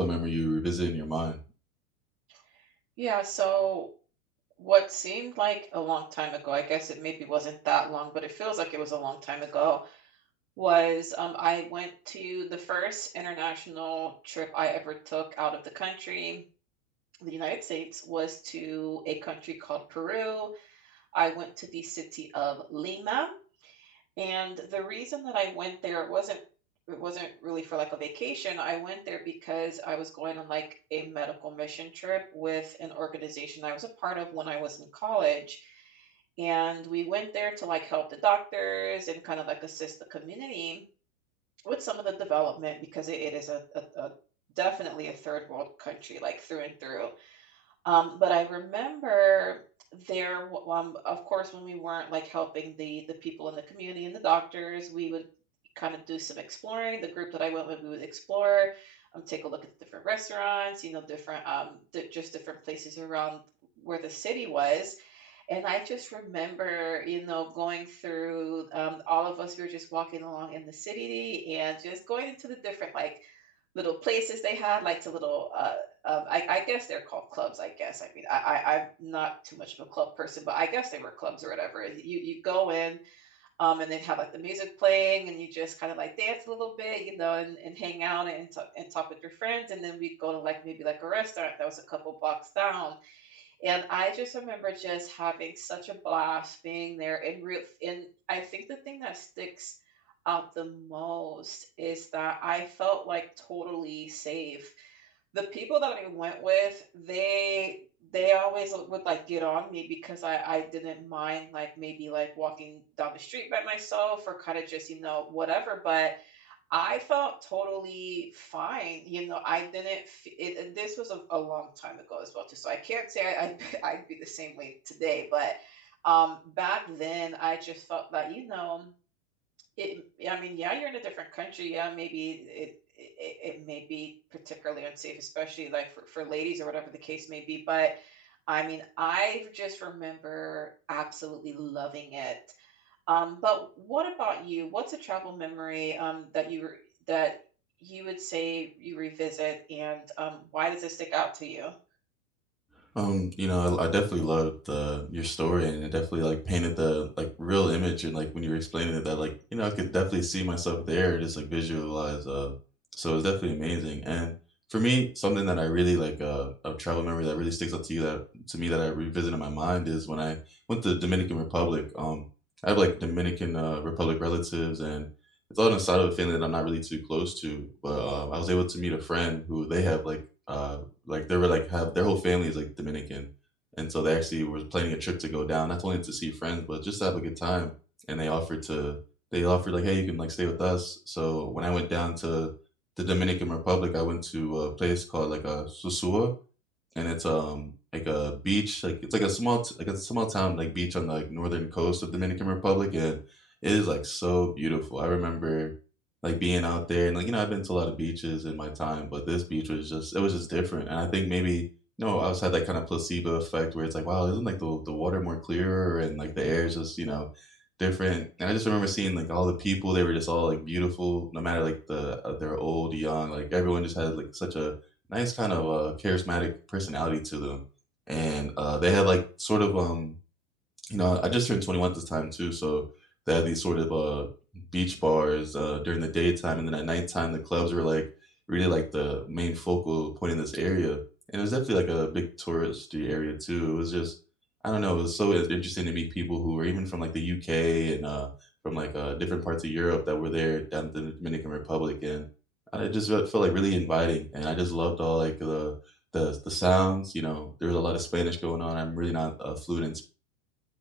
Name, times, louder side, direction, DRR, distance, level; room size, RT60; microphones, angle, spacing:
voice 1, 0.0-1.4 152.9-162.5 163.0-164.3 164.7-168.2 168.5-170.4 170.7-172.2 172.6-175.1 175.5-180.2 180.5-183.3 183.8-187.7 188.1-189.0 189.3-192.5 193.0-196.3 197.0-197.7 198.0-203.2 203.6-205.7 206.2-211.6 212.0-217.3 217.8-224.7 225.1-227.6 228.1-230.1 230.9-232.8 233.3-234.3 234.7-238.0 238.5-241.0 241.3-244.1 244.6-248.3 248.6-252.2 252.7-255.7 256.1-260.0, right 1 dB, ahead, -2 dB, 1.2 m, -28 dB
voice 2, 3.0-3.9 4.6-10.0 10.6-16.4 17.2-23.3 23.6-26.4 26.9-30.6 30.9-36.1 36.4-40.8 41.6-43.6 43.9-44.1 44.5-47.6 47.8-49.6 49.9-55.2 55.7-59.6 59.9-63.4 63.8-73.4 73.7-83.3 83.6-99.7 100.2-105.1 105.3-107.7 108.0-128.9 129.8-132.7 133.0-134.1 134.4-142.3 143.1-146.8 147.1-147.4 147.8-151.7, right 9 dB, 35° right, -4 dB, 1.5 m, -32 dB
10.0 x 3.8 x 2.8 m, 0.33 s
supercardioid pair, 160°, 42 cm